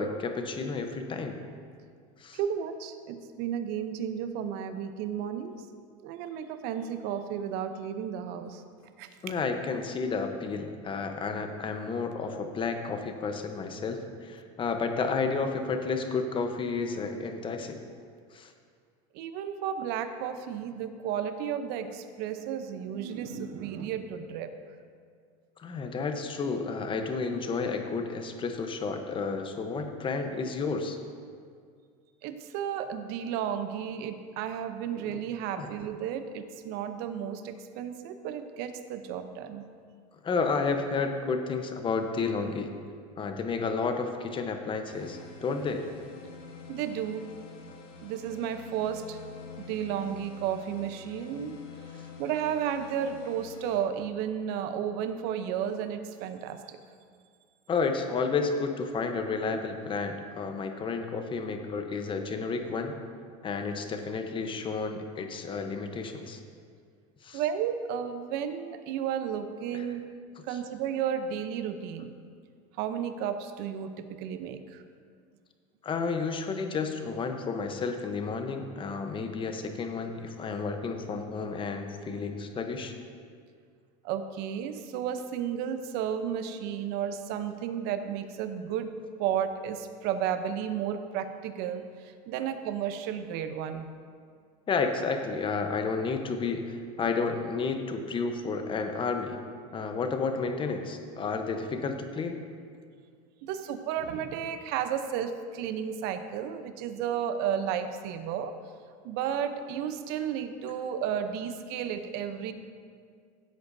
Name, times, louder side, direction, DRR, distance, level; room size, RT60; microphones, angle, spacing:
voice 1, 0.0-1.4 2.2-2.4 9.2-17.8 18.3-18.5 25.6-31.0 35.6-35.7 40.2-42.7 43.2-45.8 57.7-63.0 63.4-66.4 67.2-67.4 69.7-69.8 70.4-70.5 75.8-82.9 94.7-99.4 99.7-102.4, left 4 dB, 25° left, 6 dB, 1.0 m, -31 dB
voice 2, 2.3-5.5 6.0-8.6 9.0-9.1 19.1-24.5 32.2-39.6 46.7-47.3 48.0-49.2 49.6-51.6 52.2-56.8 67.3-70.0 70.4-72.1 72.8-74.8 84.0-88.9 89.2-93.9 103.4-108.5 109.0-112.5, right 8 dB, 60° right, 9 dB, 0.8 m, -33 dB
sound 1, 44.9-53.8, left 4 dB, 60° left, 1.3 m, -47 dB
15.5 x 8.0 x 2.7 m, 2.1 s
supercardioid pair, 110°, 19 cm